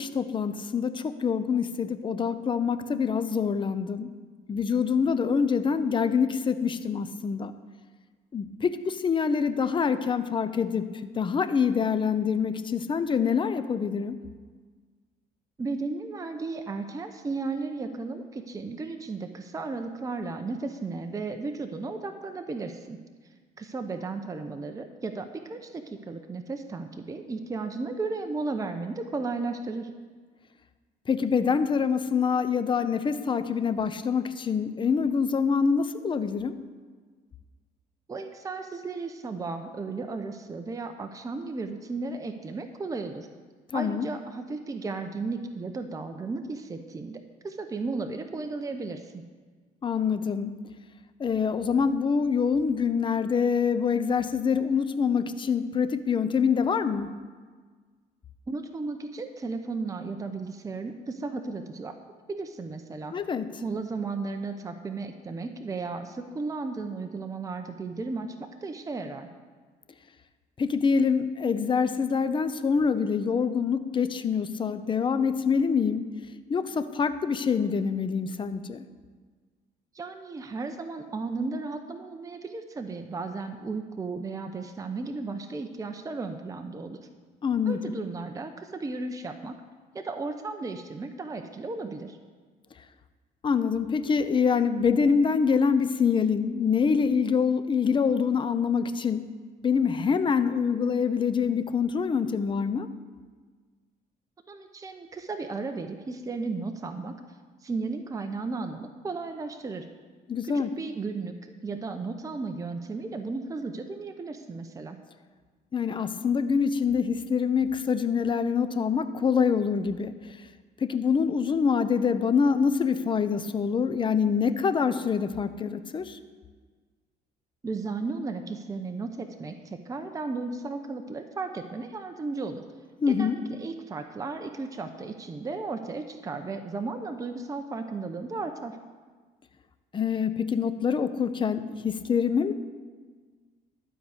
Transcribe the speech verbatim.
İş toplantısında çok yorgun hissedip odaklanmakta biraz zorlandım. Vücudumda da önceden gerginlik hissetmiştim aslında. Peki bu sinyalleri daha erken fark edip daha iyi değerlendirmek için sence neler yapabilirim? Bedenin verdiği erken sinyalleri yakalamak için gün içinde kısa aralıklarla nefesine ve vücuduna odaklanabilirsin. Kısa beden taramaları ya da birkaç dakikalık nefes takibi ihtiyacına göre mola vermeni de kolaylaştırır. Peki beden taramasına ya da nefes takibine başlamak için en uygun zamanı nasıl bulabilirim? Bu egzersizleri sabah, öğle arası veya akşam gibi rutinlere eklemek kolay olur. Ayrıca Tamam. hafif bir gerginlik ya da dalgınlık hissettiğinde kısa bir mola verip uygulayabilirsin. Anladım. Eee, o zaman bu yoğun günlerde bu egzersizleri unutmamak için pratik bir yöntemin de var mı? Unutmamak için telefonuna ya da bilgisayarına kısa hatırlatıcılar yapabilirsin mesela. Evet. Mola zamanlarını takvime eklemek veya sık kullandığın uygulamalarda bildirim açmak da işe yarar. Peki diyelim egzersizlerden sonra bile yorgunluk geçmiyorsa devam etmeli miyim? Yoksa farklı bir şey mi denemeliyim sence? Yani her zaman anında rahatlama olmayabilir tabii. Bazen uyku veya beslenme gibi başka ihtiyaçlar ön planda olur. Böyle Anladım. durumlarda kısa bir yürüyüş yapmak ya da ortam değiştirmek daha etkili olabilir. Anladım. Peki, eee, yani bedenimden gelen bir sinyalin neyle ilgi ol ilgili olduğunu anlamak için benim hemen uygulayabileceğim bir kontrol yöntemi var mı? Bunun için kısa bir ara verip hislerini not almak, sinyalin kaynağını anlamak kolaylaştırır. Güzel. Küçük bir günlük ya da not alma yöntemiyle bunu hızlıca deneyebilirsin mesela. Yani aslında gün içinde hislerimi kısa cümlelerle not almak kolay olur gibi. Peki bunun uzun vadede bana nasıl bir faydası olur? Yani ne kadar sürede fark yaratır? Düzenli olarak hislerini not etmek, tekrar eden duygusal kalıpları fark etmene yardımcı olur. Hı hı. Genellikle ilk farklar iki üç hafta içinde ortaya çıkar ve zamanla duygusal farkındalığın da artar. Eee, peki notları okurken hislerimi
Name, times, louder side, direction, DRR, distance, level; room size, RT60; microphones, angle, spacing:
voice 1, 0.0-4.1 4.5-7.5 8.3-14.2 31.1-36.6 43.7-44.1 49.8-50.6 51.2-57.1 63.1-63.5 70.6-76.1 76.5-78.8 87.4-87.8 93.4-99.3 99.6-102.9 110.3-110.7 115.7-120.1 120.8-126.2 133.0-133.4 139.9-142.5, left 6 dB, 30° left, 11 dB, 0.6 m, -25 dB
voice 2, 15.6-23.0 23.6-29.9 38.1-43.3 43.7-47.2 47.4-49.2 58.5-61.9 62.3-63.1 63.6-68.3 68.6-69.3 79.9-87.0 87.7-89.5 89.9-92.2 104.5-107.1 107.6-109.9 110.4-115.0 127.6-132.6 133.1-138.8, right 3 dB, 20° right, 6 dB, 0.7 m, -34 dB
12.0 x 4.8 x 8.0 m, 1.5 s
cardioid pair, 110°, 17 cm